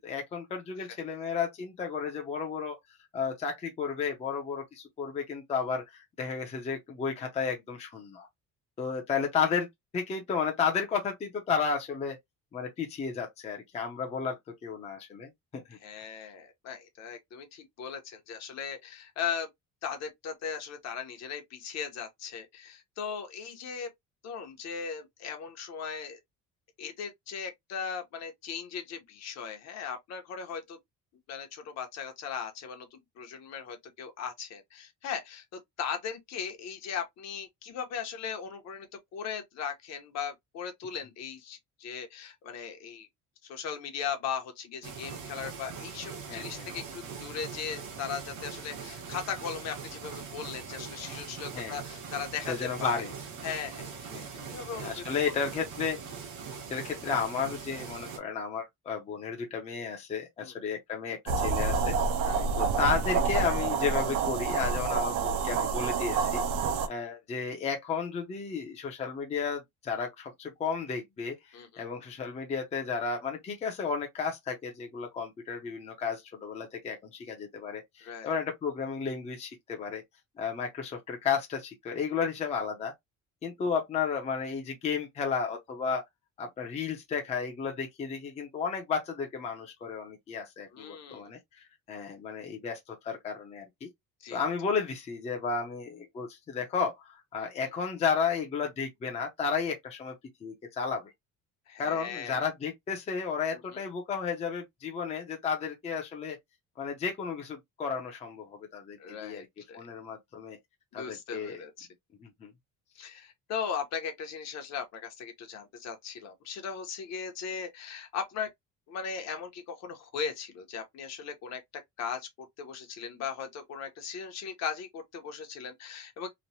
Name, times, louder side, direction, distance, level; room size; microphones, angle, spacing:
voice 1, 0.0-2.8 3.1-8.3 8.8-9.7 9.9-12.2 12.5-15.6 46.3-46.7 51.5-51.8 52.5-53.1 54.1-56.0 56.7-62.0 62.6-80.0 80.4-82.9 83.4-86.0 86.4-93.9 94.3-100.1 100.4-101.1 101.8-106.4 106.8-109.5 109.7-110.6 110.9-111.6 112.2-112.5, left 6 dB, 20° left, 0.5 m, -33 dB
voice 2, 15.8-19.5 19.8-23.9 24.2-26.2 26.8-30.8 31.3-35.5 35.8-38.9 39.1-43.1 43.4-52.9 53.4-54.1 54.5-55.0 60.4-60.5 62.2-62.5 71.5-71.9 78.0-78.3 90.7-91.3 94.2-94.4 97.4-97.5 101.7-102.5 103.5-103.8 109.0-109.8 110.9-111.9 113.0-118.5 118.9-121.6 122.0-126.3, left 7 dB, 55° left, 0.8 m, -38 dB
sound 1, 44.8-58.2, right 6 dB, 70° right, 1.0 m, -42 dB
sound 2, 61.3-66.9, right 5 dB, 85° right, 0.6 m, -28 dB
3.0 x 2.0 x 2.6 m
cardioid pair, 175°, 32 cm